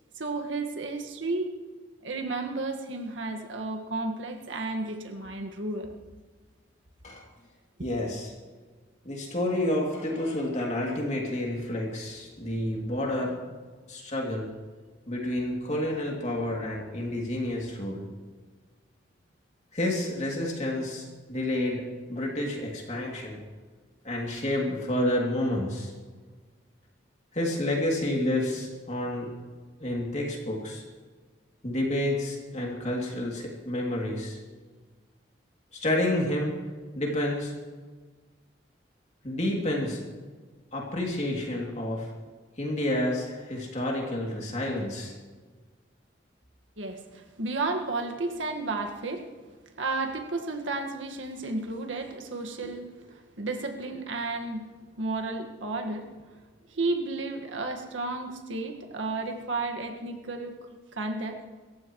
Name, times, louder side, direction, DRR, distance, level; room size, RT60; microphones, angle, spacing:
voice 1, 0.2-1.6 2.0-5.9 46.8-49.3 49.8-54.7 55.0-56.1 56.7-61.4, right 3 dB, 85° right, 4 dB, 1.8 m, -32 dB
voice 2, 7.8-8.3 9.0-13.4 13.9-14.5 15.1-18.0 19.7-23.4 24.0-25.9 27.3-29.3 29.8-30.8 31.6-34.4 35.7-36.5 36.9-37.5 39.2-40.0 40.7-42.1 42.6-45.1 52.6-52.7, left 1 dB, 35° left, -2 dB, 2.8 m, -29 dB
27.0 x 15.0 x 3.2 m, 1.4 s
head